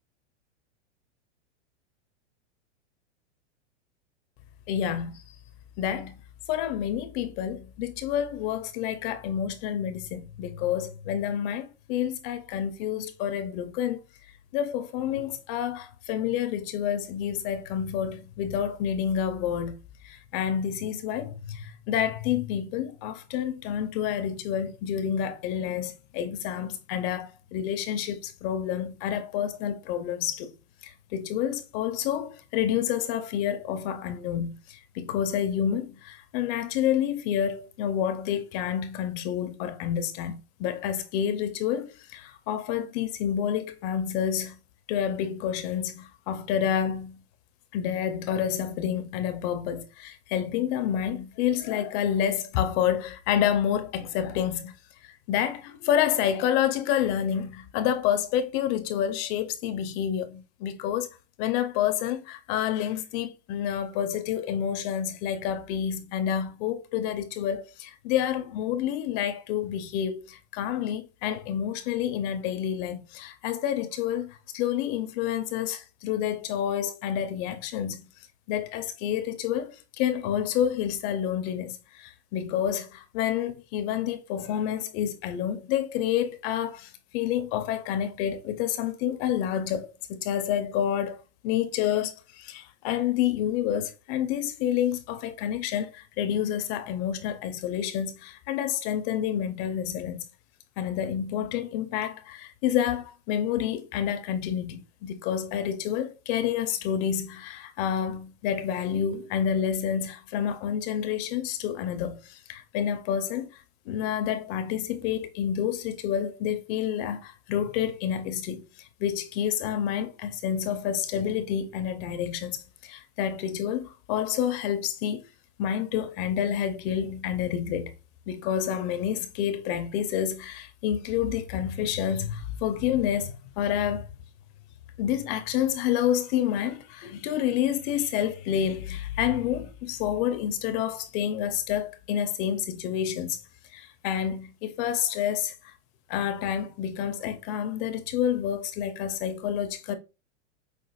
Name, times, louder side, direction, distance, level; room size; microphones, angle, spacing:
voice 1, 4.7-5.2 5.8-6.2 6.5-14.0 14.5-19.8 20.0-30.5 30.8-44.6 44.9-47.2 47.7-54.7 55.0-61.1 61.4-78.1 78.5-100.2 100.8-113.5 113.9-125.2 125.6-127.9 128.3-134.1 135.0-143.4 143.7-145.7 146.1-150.0, left 9 dB, 35° left, 0.5 m, -29 dB
5.7 x 2.4 x 2.3 m
hypercardioid pair, 130°, 34 cm